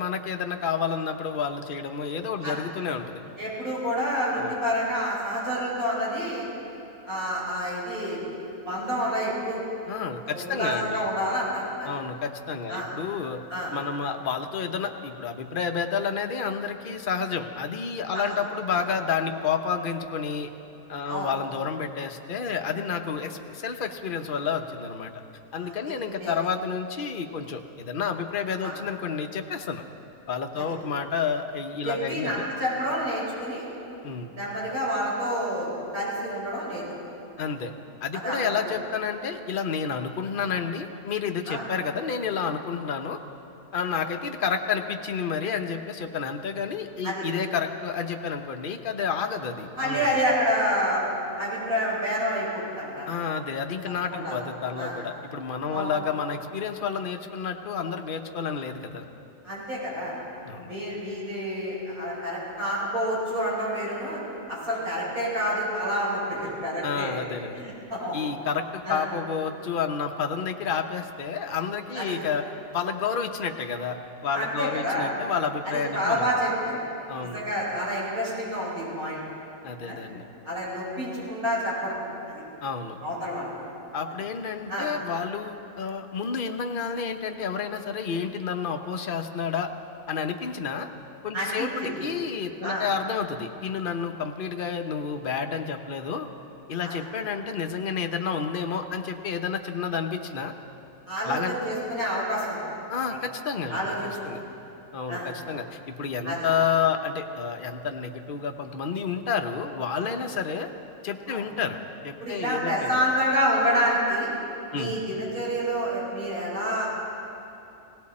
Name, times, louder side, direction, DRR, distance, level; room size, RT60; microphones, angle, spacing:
voice 1, 0.0-3.2 4.4-4.6 9.9-11.0 11.8-13.4 13.7-20.5 20.9-25.1 25.5-29.8 30.3-32.4 34.0-34.3 37.4-37.7 38.0-43.2 43.7-50.0 53.1-59.0 60.5-60.7 66.8-67.6 68.1-72.5 72.7-74.0 74.2-76.3 77.1-77.4 79.6-80.2 82.6-83.0 83.9-89.7 90.1-90.9 91.2-96.3 96.7-100.5 101.2-101.6 102.9-104.4 104.9-110.7 111.0-111.8 112.0-113.0 114.7-115.0, left 6 dB, 45° left, 5 dB, 0.9 m, -30 dB
voice 2, 3.4-6.5 7.0-8.2 8.7-9.6 10.2-11.9 12.7-12.9 13.5-13.7 18.1-18.3 18.7-18.8 21.1-21.3 25.5-25.9 26.2-26.3 28.6-28.7 30.6-30.7 31.8-33.7 34.1-36.8 38.1-38.6 41.5-41.7 47.0-47.2 49.7-51.0 51.4-53.1 54.1-54.3 54.8-55.0 55.7-55.9 59.4-60.2 60.7-64.2 64.5-67.2 67.5-68.3 68.9-69.0 71.9-72.2 74.3-75.1 75.7-76.8 77.2-79.2 79.8-80.0 80.4-81.9 82.3-82.4 83.0-83.5 84.7-84.9 91.3-92.1 92.6-92.8 96.8-97.0 101.1-102.6 102.9-103.2 103.7-104.4 105.1-105.3 106.2-106.5 111.3-111.4 112.2-114.3 114.7-116.9, equal, 85° right, -7 dB, 5.5 m, -28 dB
18.0 x 18.0 x 4.2 m, 2.8 s
omnidirectional pair, 1.5 m